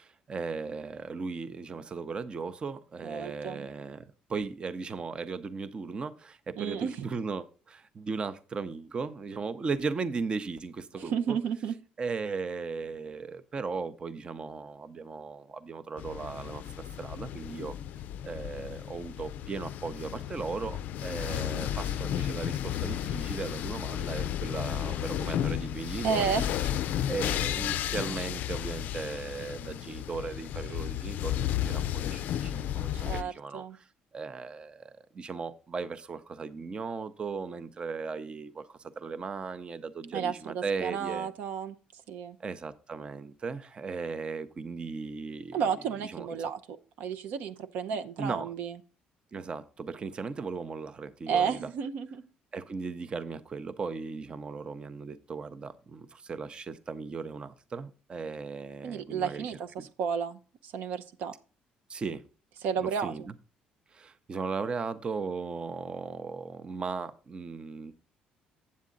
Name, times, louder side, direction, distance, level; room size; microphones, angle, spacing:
voice 1, 0.0-11.4 12.0-17.8 18.2-26.3 27.1-41.3 42.4-45.6 46.0-46.5 48.2-48.5 49.3-51.7 52.5-59.8 61.9-62.2 62.8-63.3 63.9-67.9, right 4 dB, 35° right, 0.6 m, -37 dB
voice 2, 3.0-3.7 6.6-6.9 11.1-11.7 26.0-26.5 32.9-33.8 40.1-41.7 42.1-42.4 45.5-46.6 47.0-48.8 51.3-52.2 58.8-61.3 62.6-63.1, right 7 dB, 80° right, 0.6 m, -32 dB
sound 1, 16.0-33.2, left 11 dB, 70° left, 0.3 m, -33 dB
8.5 x 7.2 x 3.8 m
cardioid pair, 105°, 3 cm